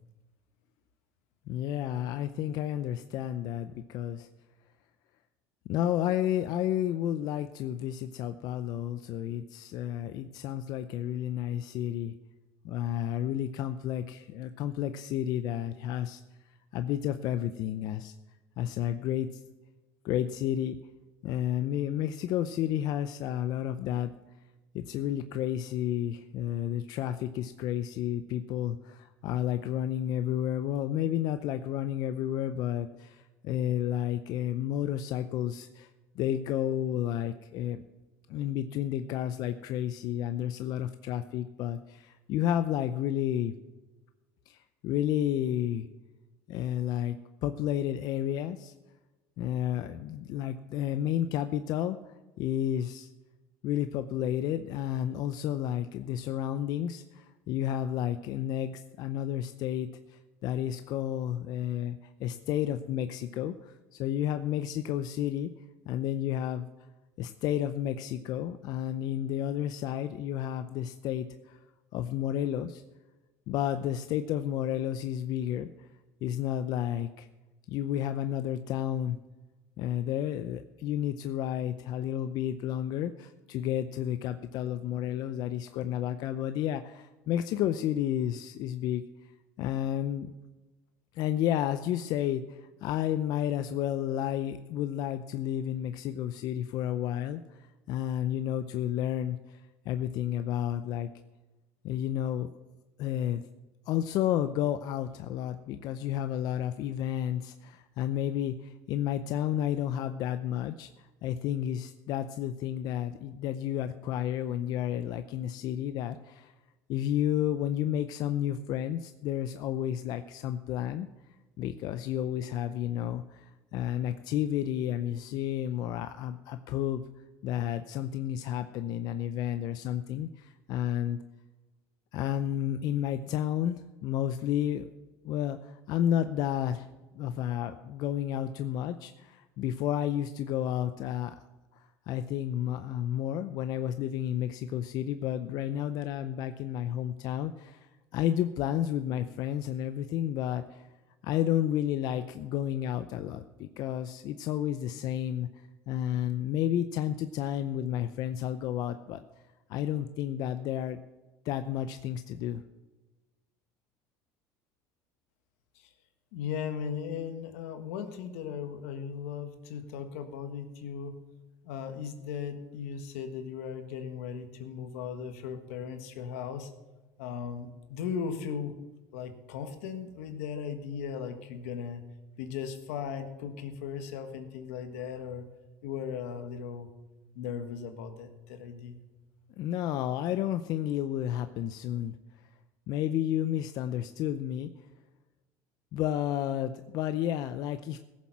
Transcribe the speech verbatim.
Yeah, I think I understand that because no, I I would like to visit Sao Paulo also. It's uh, it sounds like a really nice city, uh, a really complex a complex city that has a bit of everything as as a great great city. Uh, Me- Mexico City has a lot of that. It's really crazy. Uh, the traffic is crazy. People are like running everywhere. Well, maybe not like running everywhere, but uh, like uh, motorcycles, they go like uh, in between the cars like crazy, and there's a lot of traffic. But you have like really really uh, like populated areas, uh, like the main capital is really populated, and also like the surroundings. You have like next another state that is called uh, a state of Mexico. So you have Mexico City, and then you have the state of Mexico, and in the other side you have the state of Morelos. But the state of Morelos is bigger. It's not like you we have another town uh, there. You need to ride a little bit longer to get to the capital of Morelos, that is Cuernavaca. But yeah, Mexico City is is big, and and yeah, as you say, I might as well like would like to live in Mexico City for a while, and you know to learn everything about like you know uh, also go out a lot because you have a lot of events, and maybe in my town I don't have that much. I think is that's the thing that that you acquire when you are like in a city, that if you when you make some new friends, there's always like some plan, because you always have you know an activity, a museum, or a, a, a pub, that something is happening, an event or something. And and in my town mostly, well, I'm not that of a going out too much. Before I used to go out, uh, I think mo- uh, more when I was living in Mexico City. But right now that I'm back in my hometown, I do plans with my friends and everything, but I don't really like going out a lot because it's always the same. And maybe time to time with my friends I'll go out, but I don't think that there are that much things to do. Yeah, man. And uh, one thing that I, I love to talk about with you uh, is that you said that you are getting ready to move out of your parents' house. Um, do you feel like confident with that idea? Like you're gonna be just fine cooking for yourself and things like that, or you were a little nervous about that that idea? No, I don't think it will happen soon. Maybe you misunderstood me, but but yeah, like if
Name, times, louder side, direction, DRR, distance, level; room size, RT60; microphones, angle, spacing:
voice 1, 1.5-4.3 5.7-12.1 12.6-16.2 16.7-18.1 18.6-19.3 20.0-20.8 21.2-24.1 24.7-35.9 36.2-37.8 38.3-43.5 44.5-45.9 46.5-47.2 47.4-48.7 49.4-53.1 53.6-65.5 65.9-66.7 67.2-71.6 71.9-72.8 73.5-75.9 76.2-77.3 77.7-79.2 79.8-89.3 89.6-90.3 91.1-99.6 99.9-101.1 101.8-102.5 103.0-103.4 103.9-110.9 111.2-116.5 116.9-121.1 121.6-127.0 127.4-131.2 132.1-134.9 135.2-136.9 137.2-141.3 141.7-150.9 151.2-155.5 155.9-159.2 159.7-161.0 161.4-162.6 189.6-192.1 192.9-194.7 195.9-198.0, left 11 dB, 60° left, 10 dB, 0.6 m, -31 dB
voice 2, 166.3-171.2 171.6-176.7 177.2-178.8 179.1-182.0 182.4-185.5 185.8-186.9 187.3-189.0, left 7 dB, 90° left, 8 dB, 1.4 m, -37 dB
16.5 x 7.4 x 5.9 m, 1.1 s
supercardioid pair, 105°, 7 cm